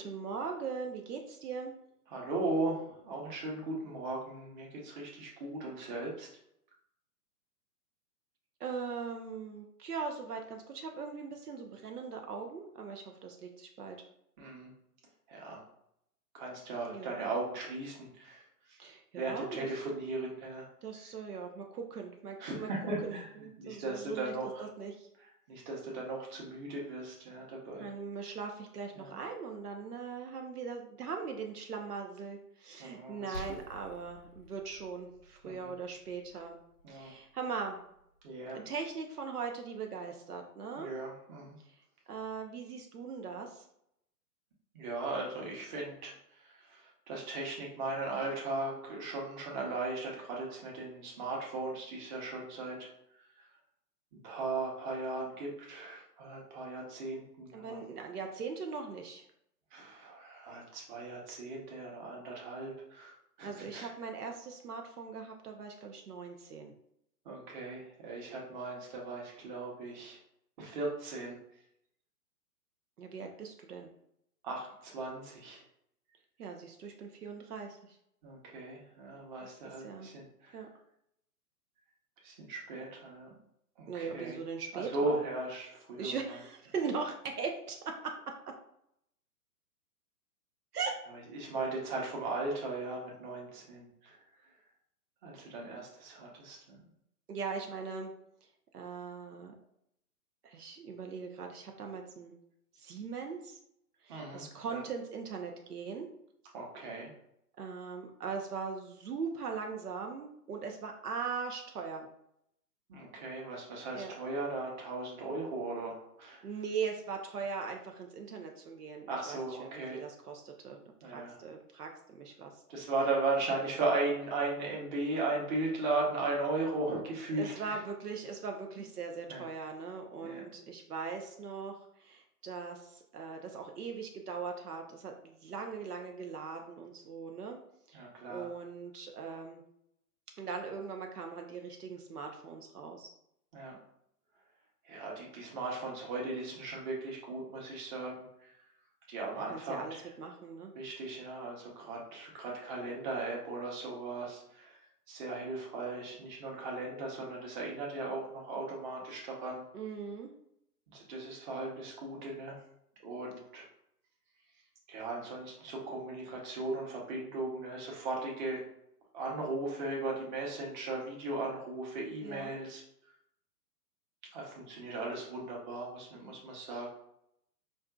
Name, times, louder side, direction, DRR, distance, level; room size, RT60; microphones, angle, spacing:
voice 1, 0.0-1.7 8.6-14.0 16.8-17.1 18.8-19.7 20.8-22.7 23.0-24.3 24.6-25.1 27.8-36.6 36.9-37.8 38.5-40.9 41.6-41.8 42.1-43.6 57.5-59.2 63.4-66.7 73.0-73.9 76.4-78.0 79.4-80.1 80.5-80.7 83.9-85.1 85.9-88.3 90.7-91.0 95.4-95.5 97.3-98.1 98.7-99.5 100.4-102.3 102.7-103.6 104.0-106.1 107.6-112.1 113.9-114.1 116.4-122.6 127.3-137.6 137.9-139.6 140.4-143.1 149.5-150.7 159.7-160.3 172.2-172.5, right 5 dB, 70° right, 3 dB, 0.8 m, -40 dB
voice 2, 2.1-6.3 14.4-14.7 15.3-15.6 16.3-18.4 18.7-18.8 19.2-20.7 22.4-23.3 23.6-24.6 25.5-27.9 28.9-29.1 32.8-33.6 35.4-35.7 36.8-37.1 38.2-38.6 40.7-41.6 44.7-52.9 54.1-57.8 59.7-63.1 63.4-63.9 67.2-70.2 70.6-71.4 74.4-75.6 78.2-80.6 82.2-83.3 83.8-84.4 84.7-86.4 91.3-94.2 95.2-96.8 104.1-104.8 106.5-107.1 112.9-116.4 119.1-120.0 121.0-121.4 122.7-127.8 129.3-129.5 130.2-130.4 137.9-138.5 143.5-143.7 144.8-148.5 149.1-150.0 150.7-154.8 155.1-159.6 160.9-162.6 163.0-163.6 164.9-168.6 169.1-172.8 174.3-176.9, right 2 dB, 30° right, -2 dB, 1.0 m, -37 dB
sound 1, 33.3-39.1, left 2 dB, 30° left, 0.5 m, -51 dB
5.2 x 2.5 x 2.3 m, 0.75 s
hypercardioid pair, 130°, 48 cm